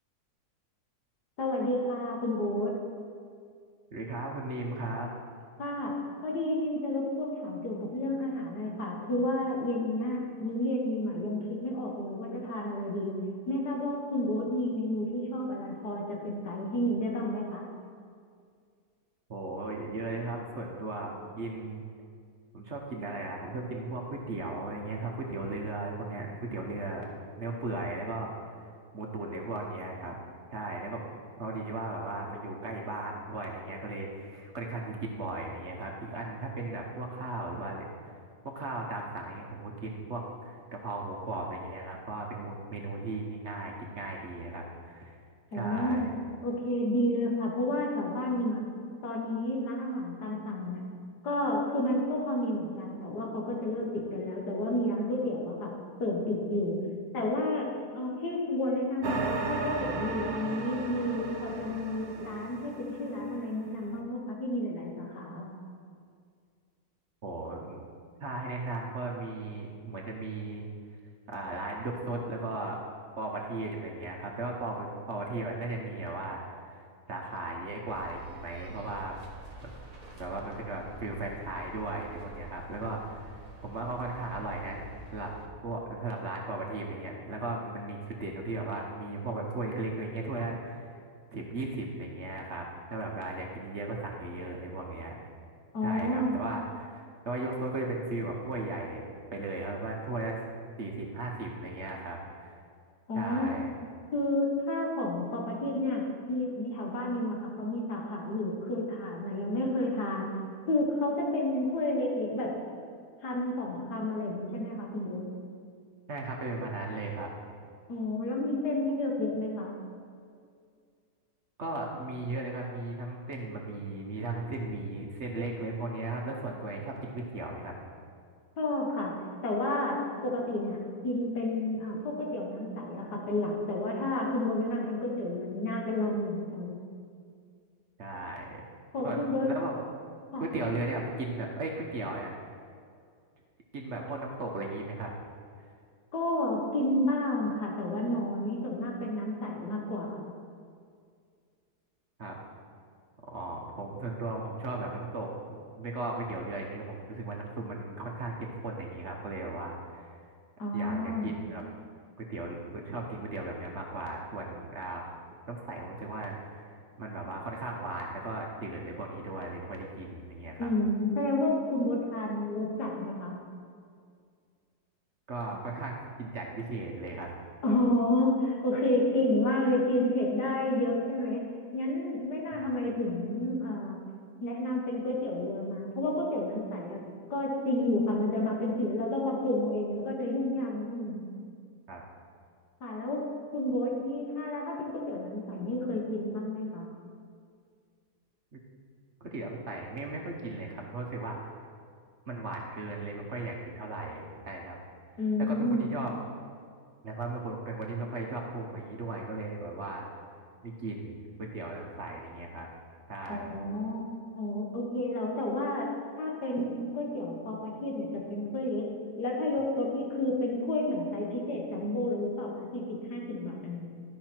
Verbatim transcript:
สวัสดีค่ะคุณโบ๊ทสวัสดีครับคุณนีมครับค่ะพอดีนิมจะรบกวนถามเกี่ยวกับเรื่องอาหารหน่อยค่ะคือว่าเย็นเนี้ยมื้อเย็นนิมอะยังคิดไม่ออกเลยว่าจะทานอะไรดีไม่ทราบว่าคุณโบ๊ทมีเมนูที่ชอบอะไรพอจะเป็นไกด์ให้นิมได้บ้างไหมคะโอ้ยเยอะเลยครับส่วนตัวผมกินผมชอบกินอะไรอ่ะผมชอบกินพวกก๋วยเตี๋ยวอะไรเงี้ยครับก๋วยเตี๋ยวเรืออะไรพวกเนี้ยก๋วยเตี๋ยวเนื้อเนื้อเปื่อยแล้วก็หมูตุ๋นในพวกเนี้ยครับใช่แล้วก็พอดีว่าแบบว่ามาอยู่ใกล้บ้านด้วยอะไรเงี้ยก็เลยค่อนข้างที่กินบ่อยอะไรเงี้ยครับอีกอันถ้าเป็นแบบพวกข้าวหรือว่าพวกข้าวตามสั่งเนี่ยผมก็กินพวกกะเพราหมูกรอบอะไรเงี้ยครับเพราะว่าเป็นเมนูที่ง่ายๆกินง่ายดีนะครับอืใช่มโอเคดีเลยค่ะเพราะว่าแถวบ้านนิมอะตอนนี้ร้านอาหารตามสั่งเนี่ยก็คือมันก็พอมีเหมือนกันแต่ว่าเขาก็จะเริ่มปิดกันแล้วแต่ว่ามีร้านก๋วยเตี๋ยวอะค่ะเปิดปิดอยู่แต่ว่าเอาที่คุณบัวแนะนำมาพวกก๋วยเตี๋ยวเรืออันนี้มีพอจะมีร้านที่เป็นชื่อร้านอะไรแนะนำบ้างไหมคะที่มีหลายๆสาขาโอ้ถ้าให้แนะนำก็มีเหมือนจะมี อ่าร้านยกซดแล้วก็ปอประทีปอะไรเงี้ยครับแต่ว่าปอปอประทีปอะน่าจะมีแบบว่าสาขาเยอะกว่าอะไรอย่างงี้ไหมเพราะว่าแบบว่ามันเป็นแบบฟิลแฟรนไชส์ด้วยในพวกเนี้ยครับแล้วก็ผมว่าก็ค่อนข้างอร่อยนะสำหรับพวกสำหรับร้านปอประทีปอย่างเงี้ยแล้วก็มันมีจุดเด่นตรงที่แบบว่ามีพวกแบบถ้วยเล็กๆอะไรเงี้ยถ้วยละสิบยี่สิบอย่างเงี้ยครับถ้าแบบว่าอยากกินเยอะก็สั่งเยอะๆในพวกเนี้ยอ๋อใช่ครับแต่ว่าแต่ว่ายกซดก็จะเป็นฟิลแบบถ้วยใหญ่ไปเลยครับว่าถ้วยละ สี่สิบห้าสิบอะไรเงี้ยครับอ๋อใช่คือถ้าของปอประทีปเนี่ยมีมีแถวบ้านนี่มาค่ะเขามีสาขาอยู่เคยถามแต่ยังไม่เคยทานคือเขาจะเป็นถ้วยเล็กๆแบบคำสองคำอะไรอย่างนี้ใช่ไหมคะคุณโบ๊ท ใช่ครับเป็นประมาณนั้นเลยครับอ๋อแล้วมีเส้นให้เลือกเยอะไหมคะก็มีเยอะเลยครับมีทั้งเส้นบะหมี่มีทั้งเส้นหมี่เส้นเล็กเลยพวกเนี้ยครับแล้วส่วนตัวเองชอบกินก๋วยเตี๋ยวไหมครับชอบค่ะแต่ว่าปกติเนี่ยกินเป็นอ่าพวกก๋วยเตี๋ยวน้ำใสอะค่ะเป็นหลักแต่ว่าถ้าคุณโบแนะนำเป็นก๋วยเตี๋ยวเรือนี่น่าจะลองเหมือนกันใช่ของส่วนคุณโบแล้วแบบค่ะก๋วยเตี๋ยวเรือเนี่ยครับกินแบบเอ้ยก๋วยเตี๋ยวเนี่ยกินแบบพวกน้ำตกอะไรอย่างงี้ไหมครับก็กินบ้างค่ะแต่ว่าน้อยส่วนมากเป็นน้ำใสมากกว่าครับอ๋อผมส่วนตัวผมชอบแบบน้ำตกไม่ก็ก๋วยเตี๋ยวเรืออย่างนี้ผมรู้สึกว่าน้ำซุปมันค่อนข้างเข้มข้นอย่างนี้ครับก็เลยแบบว่า อ๋อยากจะกินแบบก๋วยเตี๋ยวหรือชอบกินก๋วยเตี๋ยวแบบเนี้ยมากกว่าส่วนอ่าน้ำใสผมรู้สึกว่ามันแบบว่าค่อนข้างหวานแล้วก็จืดในพวกนี้ด้วยเลยไม่ค่อยได้กินอย่างเงี้ยครับอืมแสดงว่าคุณโบทานรสจัดไหมคะก็ค่อนข้างกินจัดพิเศษเลยครับอ๋อโอเคเก่งมากเลยกินเผ็ดได้เยอะใช่ไหมงั้นไม่น่าทำไมถึงเอ่อ แนะนำเป็นก๋วยเตี๋ยวเรือมาเพราะว่าก๋วยเตี๋ยวน้ำใสอะก็จริงอยู่ค่ะมันจะมาเป็นจืดเราต้องมาปรุงเอาเองแล้วก็จะยุ่งยากนิดนึงครับค่ะแล้วคุณโบ๊ทนี่ถ้าแล้วถ้าเป็นก๋วยเตี๋ยวน้ำใสนี่เคยกินบ้างไหมคะก๋วยเตี๋ยวน้ำใสไม่ไม่ค่อยกินเลยครับเพราะรู้สึกว่ามันหวานเกินเลยไม่ค่อยอยากกินเท่าไหร่ใช่ครับอืแล้วก็เป็นคนที่ชอมบแล้วก็เป็นคนเป็นคนที่ไม่ค่อยชอบปรุงอย่างนี้ด้วยก็เลยแบบว่าไม่กินก๋วยเตี๋ยวน้ำใสอะไรเงี้ยครับใช่อ๋ออ๋อโอเคแล้วแต่ว่าถ้าเป็นก๋วยเตี๋ยวปอประทีปเนี่ยจะเป็นถ้วยเล็กแล้วถ้ายกรสนี่คือเป็นถ้วยเหมือนไซส์พิเศษจัมโบ้เลยหรือเปล่าคะสี่สิบห้าสิบบาทอันนี้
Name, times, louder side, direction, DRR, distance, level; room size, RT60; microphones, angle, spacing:
voice 1, 1.4-2.7 5.6-5.9 6.2-13.1 13.5-17.6 45.5-46.1 46.4-48.6 49.0-50.8 51.2-55.7 56.0-56.8 57.1-57.7 57.9-65.5 95.7-96.4 103.1-103.5 104.1-106.0 106.3-110.3 110.7-112.5 113.2-115.3 117.9-119.8 128.6-129.1 129.4-130.0 130.2-130.8 131.0-136.7 138.9-139.5 140.3-140.4 146.1-150.2 160.6-161.3 170.6-173.3 177.6-181.4 181.7-184.0 184.4-187.0 187.3-191.2 192.8-193.2 193.5-196.9 205.2-205.9 213.3-214.0 214.4-215.9 216.2-218.8 219.2-223.9, left 1 dB, 80° left, -1 dB, 2.0 m, -30 dB
voice 2, 3.9-5.1 19.3-21.8 22.5-27.1 27.4-28.3 28.9-30.1 30.5-37.8 38.4-45.1 45.5-46.1 67.2-67.8 68.2-70.6 71.3-72.8 73.2-76.4 76.7-76.8 77.1-79.1 79.6-79.7 80.2-83.2 83.6-90.9 91.3-92.6 92.9-95.1 95.8-100.4 100.8-102.5 103.1-103.7 116.1-117.3 121.6-127.7 138.0-138.6 139.0-139.8 140.4-142.3 143.7-145.1 152.2-152.4 153.2-160.1 160.7-161.6 162.2-165.2 165.5-166.7 167.0-170.7 175.3-177.3 182.5-182.7 191.9-192.0 198.5-198.6 199.2-201.4 202.3-204.8 205.4-206.2 207.0-210.1 210.6-212.7 213.1-213.5, right 2 dB, 50° right, 0 dB, 1.2 m, -36 dB
sound 1, 59.0-63.5, right 3 dB, 70° right, 1.2 m, -35 dB
sound 2, 77.9-85.5, right 2 dB, 30° right, 0.9 m, -48 dB
12.5 x 5.7 x 4.4 m, 2.2 s
omnidirectional pair, 1.7 m